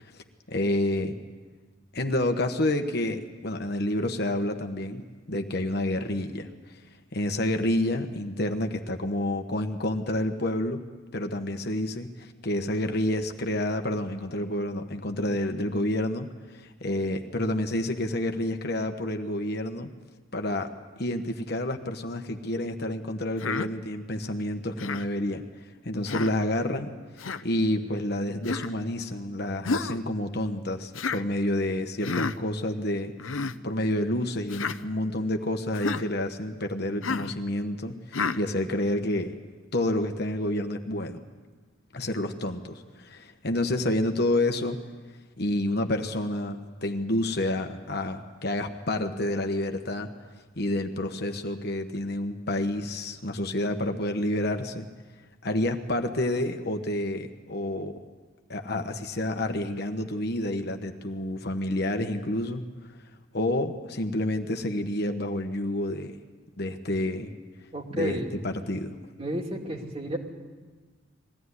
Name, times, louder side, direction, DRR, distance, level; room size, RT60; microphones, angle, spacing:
voice 1, 0.0-1.2 1.9-5.0 5.3-6.5 7.1-10.8 11.1-19.9 20.3-20.7 21.0-25.5 25.8-33.1 33.6-39.3 39.7-41.2 41.9-44.8 45.4-50.1 50.6-54.9 55.4-58.0 58.5-62.6 63.3-66.1 66.6-67.3 67.9-68.2 68.4-68.9, left 1 dB, 55° left, 5 dB, 1.3 m, -29 dB
Human voice, 23.4-23.7 24.8-25.1 26.1-26.4 27.2-27.4 28.4-28.7 29.6-30.0 30.9-31.2 32.0-32.4 33.2-33.5 34.5-34.8 35.7-36.0 37.0-37.3 38.1-38.4, left 4 dB, 85° left, 0.8 m, -30 dB
voice 2, 67.7-68.3 69.2-70.2, equal, 30° right, 1 dB, 2.6 m, -31 dB
21.5 x 15.5 x 9.7 m, 1.4 s
head